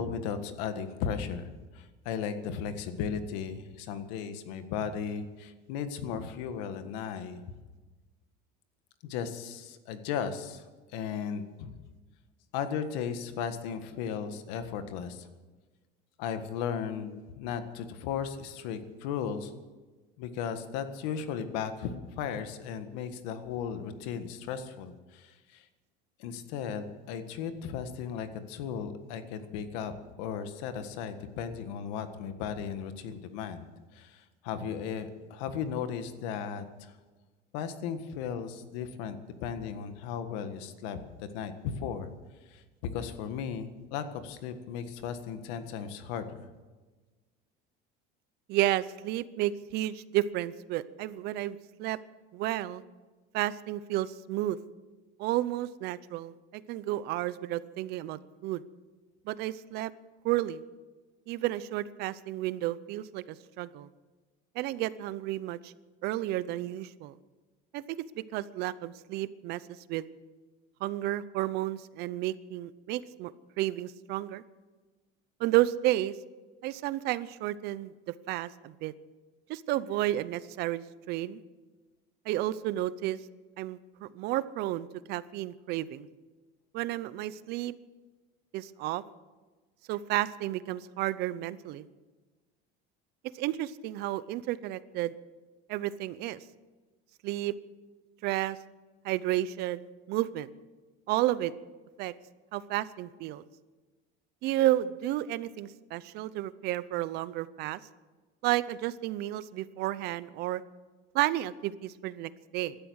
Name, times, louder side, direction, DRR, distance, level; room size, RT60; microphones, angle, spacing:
voice 1, 0.0-7.4 9.0-10.6 10.9-11.7 12.5-15.3 16.2-19.5 20.2-25.7 26.2-29.9 30.2-37.0 37.5-42.1 42.4-42.6 42.9-46.5, left 7 dB, 85° left, 9 dB, 1.7 m, -36 dB
voice 2, 48.5-52.0 52.3-52.8 53.3-54.6 55.2-56.3 56.7-58.6 59.3-59.9 60.2-60.6 61.3-63.9 64.5-65.7 66.0-67.1 67.7-70.1 70.8-73.3 73.6-74.4 75.4-76.1 76.6-77.9 78.3-78.9 79.5-81.4 82.2-83.2 83.6-86.1 86.7-87.7 88.5-89.0 89.9-91.9 93.3-95.1 95.7-96.4 97.2-97.5 98.2-98.6 99.0-100.5 101.1-101.5 102.0-102.1 102.5-103.4 104.4-107.8 108.4-110.6 111.1-112.8, right 15 dB, 50° right, 17 dB, 0.6 m, -31 dB
16.5 x 12.5 x 6.4 m, 1.3 s
cardioid pair, 165°, 21 cm